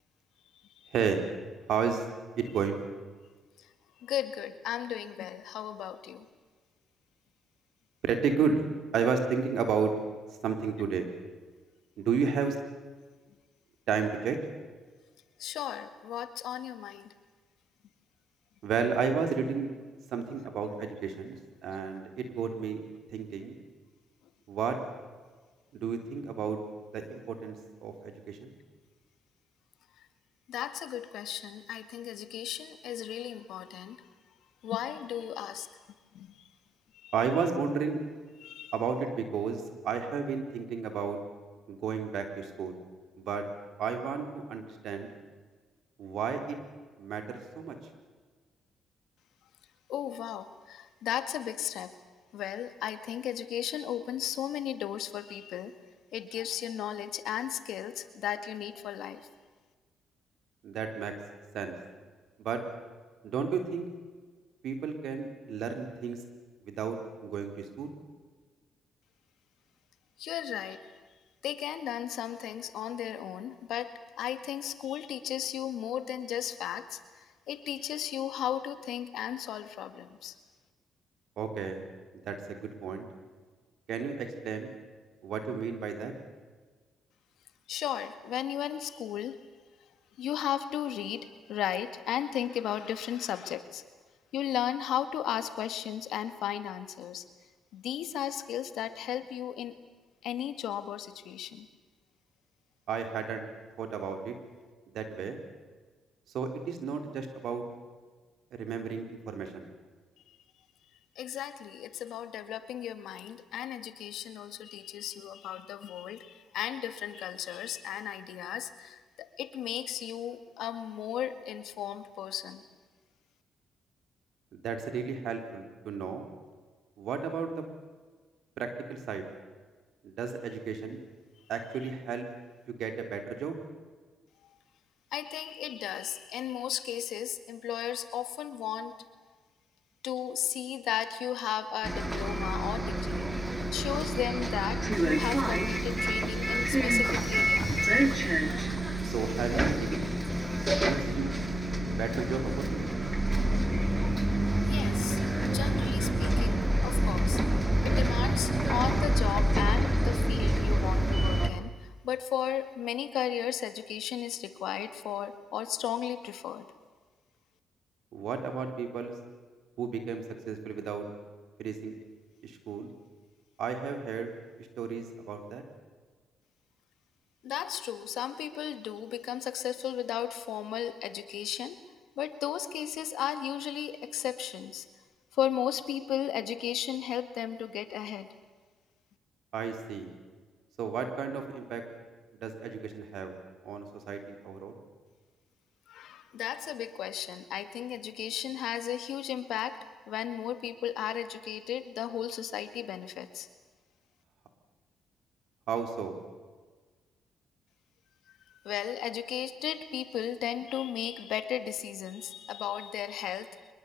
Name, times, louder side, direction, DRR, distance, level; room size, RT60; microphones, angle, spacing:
voice 1, 1.7-2.0 2.4-2.8 8.0-8.6 8.9-9.9 10.4-11.1 12.0-12.5 13.9-14.4 18.6-19.7 20.1-22.8 23.1-23.6 24.5-24.8 25.7-26.6 26.9-27.6 27.8-28.5 37.1-38.0 38.7-41.2 41.7-42.8 43.2-43.4 43.8-45.1 46.0-46.6 47.0-47.7 60.6-61.1 61.5-61.8 62.4-62.6 63.2-63.8 64.6-66.2 66.6-67.9 81.4-81.8 82.2-83.1 83.9-84.7 85.2-86.1 102.9-103.5 103.8-104.3 104.9-105.4 106.3-107.6 108.6-109.7 124.5-126.3 127.0-127.5 128.6-129.2 130.0-131.0 131.5-132.3 132.7-133.6 149.0-150.2 150.7-151.4 152.0-153.1 168.1-169.1 169.8-171.1 171.6-171.9 172.4-172.9 173.6-174.3 174.6-175.6 189.5-190.1 190.8-191.8 192.4-193.3 193.6-194.7 205.7-206.1, right 6 dB, 75° right, 6 dB, 4.1 m, -32 dB
voice 2, 4.0-6.3 15.4-17.1 30.0-30.1 30.5-34.1 34.6-35.9 36.1-36.5 36.9-37.1 38.4-38.8 49.9-52.0 52.3-55.7 56.1-59.3 70.2-70.8 71.4-80.3 87.7-89.4 90.2-93.8 94.3-97.2 97.7-99.8 100.2-101.7 110.3-110.4 111.2-122.6 135.1-139.0 140.0-143.3 143.7-147.7 154.6-157.4 157.8-166.6 177.4-181.8 182.2-184.9 185.3-188.3 195.9-199.8 200.1-203.5 208.5-213.7, left 10 dB, 80° left, 11 dB, 2.0 m, -35 dB
Bus, 141.8-161.5, right 1 dB, 15° right, 2.2 m, -28 dB
24.0 x 22.0 x 8.4 m, 1.4 s
cardioid pair, 90°, 0 cm